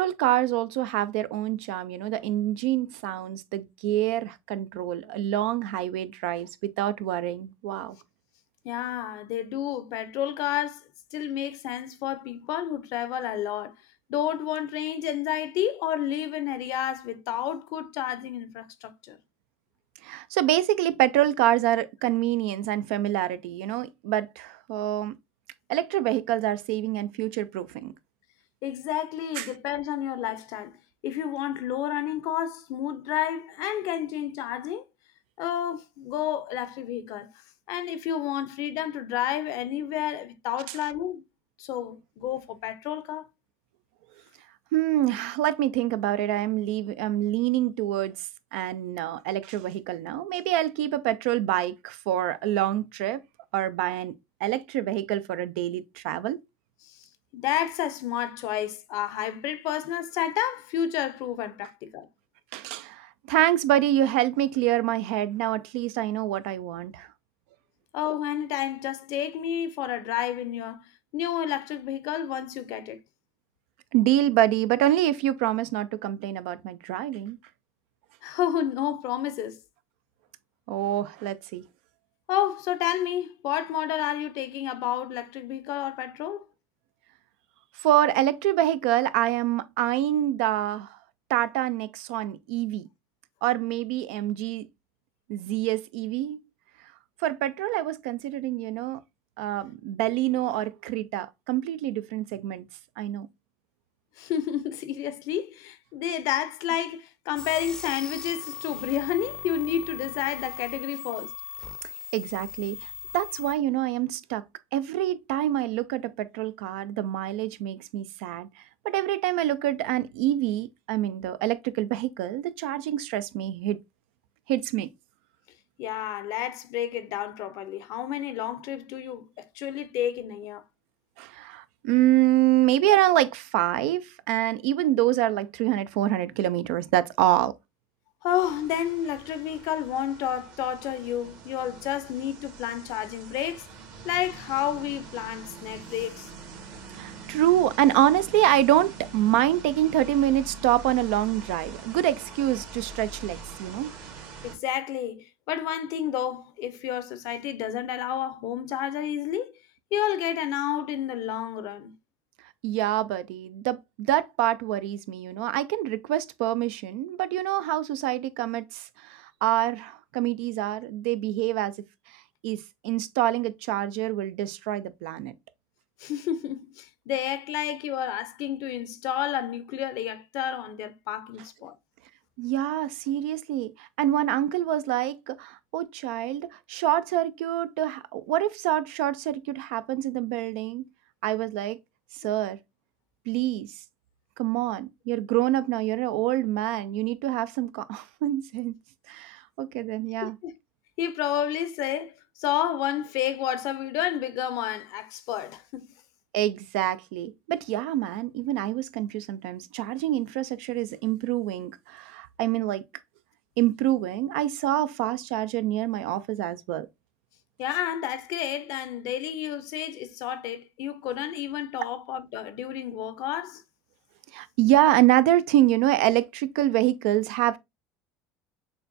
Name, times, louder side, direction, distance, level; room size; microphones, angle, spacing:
voice 1, 0.0-8.0 20.0-25.1 25.7-27.9 29.4-29.5 40.7-40.8 44.7-48.1 48.5-53.2 53.5-54.1 54.4-56.4 62.5-67.1 73.9-77.4 80.7-81.6 87.8-91.0 91.3-92.9 93.4-94.7 95.3-96.4 97.2-99.0 99.4-102.7 103.0-103.3 112.1-112.9 113.1-114.4 114.7-118.5 118.8-123.8 124.5-124.9 131.2-137.5 146.9-153.9 162.6-171.7 172.4-175.3 182.4-190.9 191.2-191.8 192.2-192.6 193.3-193.7 194.4-198.7 199.1-200.3 206.3-212.8 213.6-216.9 224.3-227.6, right 14 dB, 85° right, 0.4 m, -26 dB
voice 2, 8.6-10.8 11.1-13.7 14.1-19.2 28.6-30.8 31.0-34.8 35.4-37.3 37.7-41.2 41.6-43.2 56.8-57.0 57.3-62.1 67.9-73.0 78.2-79.6 82.3-86.5 104.2-111.3 125.8-130.6 138.2-143.7 144.0-146.3 154.4-159.5 159.9-162.0 176.0-181.8 192.2-192.3 200.2-200.5 201.0-205.9 217.6-223.6, left 11 dB, 70° left, 0.6 m, -30 dB
sound 1, 107.4-113.5, left 6 dB, 10° left, 0.5 m, -39 dB
sound 2, 138.4-154.6, right 4 dB, 70° right, 1.8 m, -44 dB
6.5 x 2.2 x 2.6 m
supercardioid pair, 105°, 6 cm